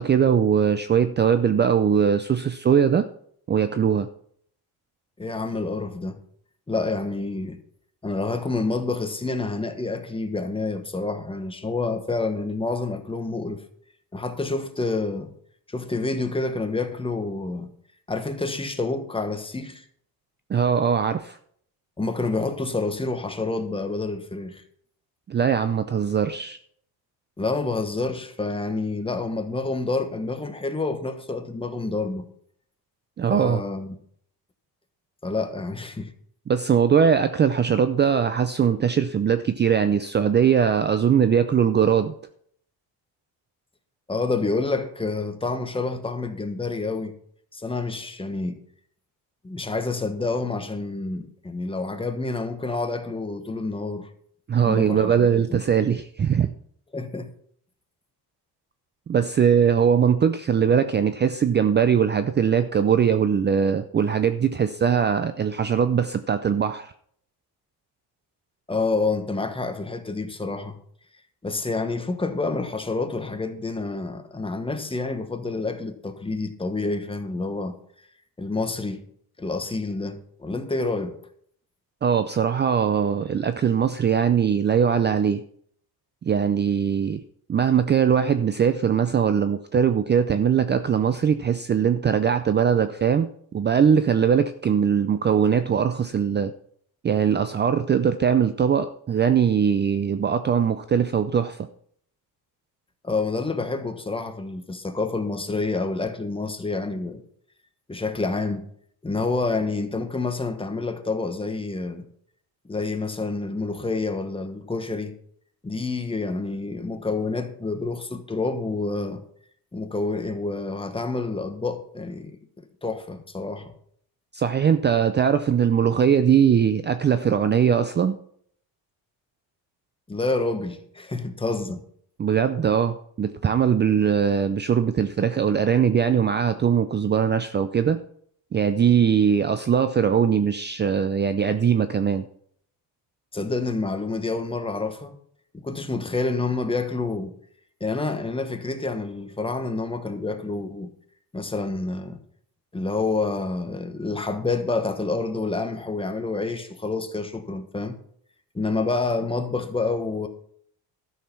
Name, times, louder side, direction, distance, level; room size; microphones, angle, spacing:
voice 1, 0.0-3.1 3.5-4.1 20.5-21.4 25.3-26.6 33.2-33.6 36.5-42.1 54.5-56.5 59.1-66.9 82.0-85.4 86.2-87.2 87.5-96.5 97.0-101.6 124.3-128.2 132.2-138.0 138.5-142.3, right 7 dB, 25° right, 0.5 m, -21 dB
voice 2, 5.2-6.2 6.7-7.6 8.0-13.6 14.1-15.3 15.7-17.7 18.1-19.8 22.0-24.6 27.4-32.3 33.3-33.9 35.2-36.1 44.1-47.1 47.5-48.6 49.4-54.1 54.6-55.6 56.9-57.3 68.7-70.8 71.4-77.8 78.4-79.0 79.4-81.2 103.0-107.2 107.9-108.7 109.0-112.0 112.6-115.2 115.6-119.2 119.7-123.7 130.1-131.8 143.3-145.2 145.5-147.3 147.8-150.9 151.3-152.2 152.7-158.0 158.5-160.3, left 3 dB, 15° left, 1.2 m, -28 dB
12.5 x 6.6 x 5.8 m
cardioid pair, 125°, 41 cm